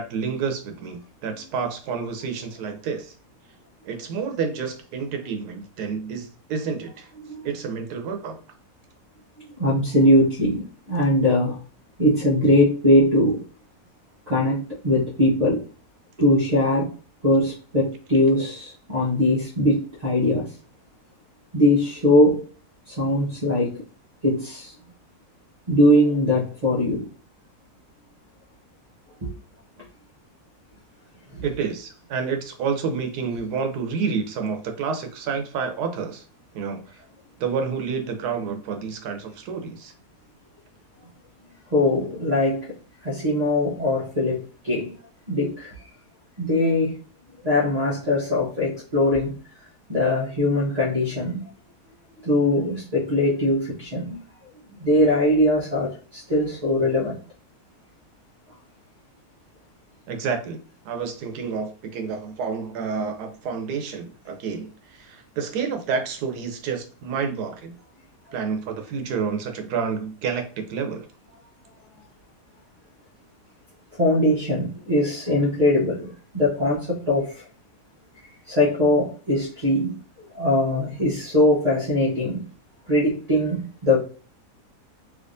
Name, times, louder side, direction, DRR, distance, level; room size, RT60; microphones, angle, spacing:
voice 1, 0.0-3.1 3.8-7.1 7.4-8.4 31.4-36.2 36.5-36.8 37.4-39.9 60.1-60.6 60.8-67.7 68.3-71.1, right 5 dB, 80° right, 6 dB, 1.2 m, -29 dB
voice 2, 9.6-11.6 12.0-13.4 14.3-15.6 16.2-16.9 17.2-20.5 21.5-22.4 22.9-23.8 24.2-24.7 25.7-27.1 29.2-29.3 31.3-31.5 41.7-42.7 43.0-45.0 45.3-45.9 46.4-47.0 47.4-49.3 49.9-51.5 52.2-54.2 54.8-57.2 73.9-77.5 78.5-82.4 82.9-84.0, left 1 dB, 40° right, -4 dB, 0.6 m, -21 dB
3.4 x 2.9 x 2.5 m, 0.37 s
omnidirectional pair, 1.7 m